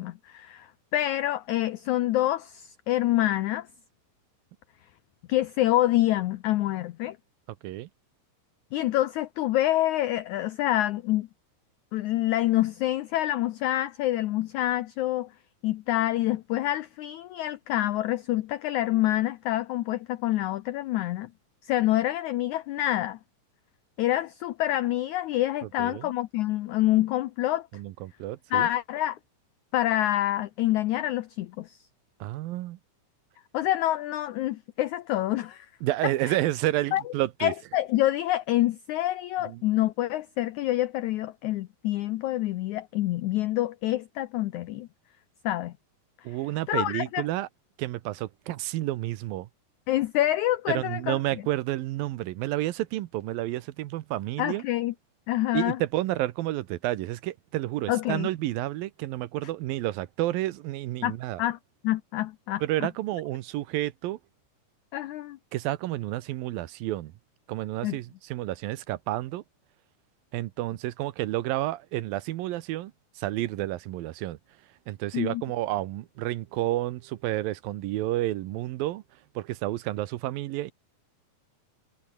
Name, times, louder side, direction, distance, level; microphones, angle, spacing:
voice 1, 0.0-3.7 5.3-7.2 8.7-11.3 11.9-15.3 15.6-21.3 21.6-23.2 24.0-27.7 28.5-29.2 29.7-31.8 33.5-35.7 36.3-36.4 36.9-37.0 37.4-44.9 45.4-45.7 46.7-47.3 49.9-51.2 54.4-54.9 55.3-55.8 57.9-58.3 61.0-61.6 61.8-62.9 64.9-65.4 67.8-68.0 75.1-75.4, left 14 dB, 85° left, 1.7 m, -27 dB
voice 2, 25.8-26.1 27.7-28.7 32.2-32.8 35.8-37.5 39.4-39.6 46.2-47.5 47.8-49.5 50.7-54.6 55.5-61.4 62.6-64.2 65.5-67.1 67.5-69.4 70.3-74.4 74.9-79.0 79.4-80.7, right 15 dB, 80° right, 2.6 m, -30 dB
omnidirectional pair, 4.3 m